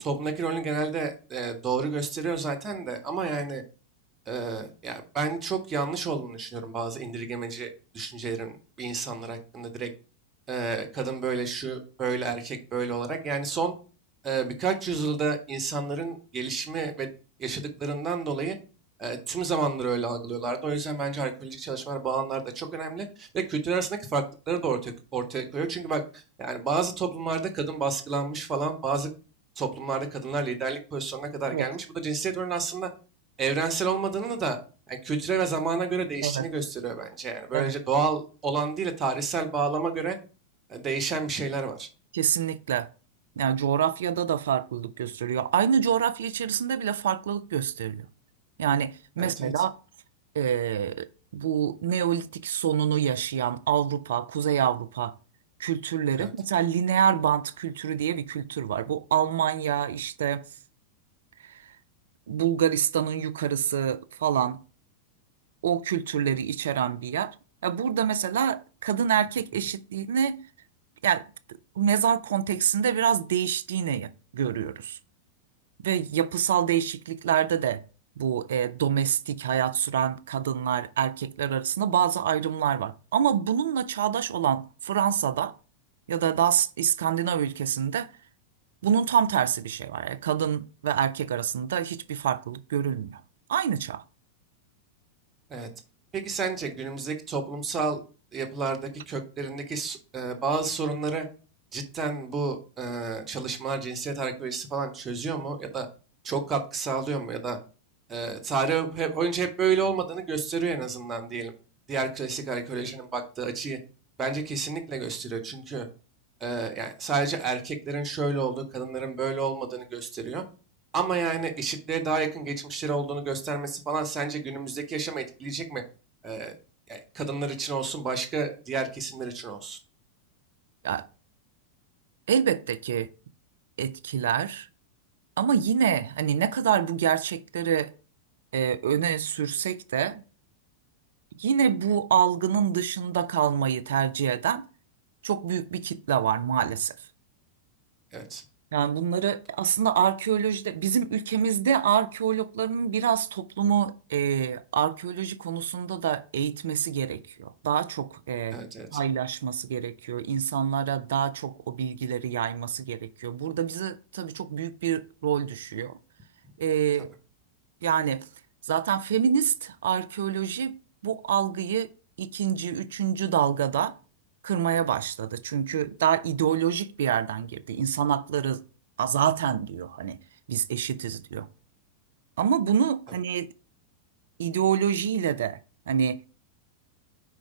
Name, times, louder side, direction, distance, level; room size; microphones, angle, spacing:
voice 1, 0.0-3.6 4.3-9.9 10.5-13.7 14.2-17.1 17.4-18.6 19.0-29.1 29.6-32.9 33.4-34.6 34.9-40.2 40.7-41.9 49.2-49.6 56.2-56.3 95.5-95.7 96.1-98.0 98.3-98.8 99.1-101.3 101.7-105.9 106.2-107.6 108.1-111.5 111.9-113.8 114.2-115.9 116.4-120.4 120.9-125.8 126.2-126.5 126.9-129.8 148.1-148.4 158.5-159.0, right 5 dB, 25° right, 1.2 m, -30 dB
voice 2, 42.1-42.9 43.4-48.1 48.6-49.8 50.4-51.1 51.3-55.1 55.6-60.4 62.3-64.6 65.6-67.3 67.6-70.4 71.0-71.2 71.8-75.0 75.8-77.8 78.2-85.5 86.1-88.1 88.8-93.2 93.5-94.0 130.8-131.1 132.3-133.1 133.8-134.7 135.4-137.9 138.5-140.2 141.4-144.7 145.2-146.9 148.7-158.6 158.9-166.0 166.6-167.1 167.8-168.3 168.7-170.8 171.0-171.9 172.2-173.9 174.4-178.6 179.0-180.2 180.5-181.5 182.4-183.5 184.4-185.6 185.9-186.3, right 9 dB, 60° right, 0.3 m, -26 dB
5.1 x 4.6 x 4.7 m
figure-of-eight pair, 90°, 0 cm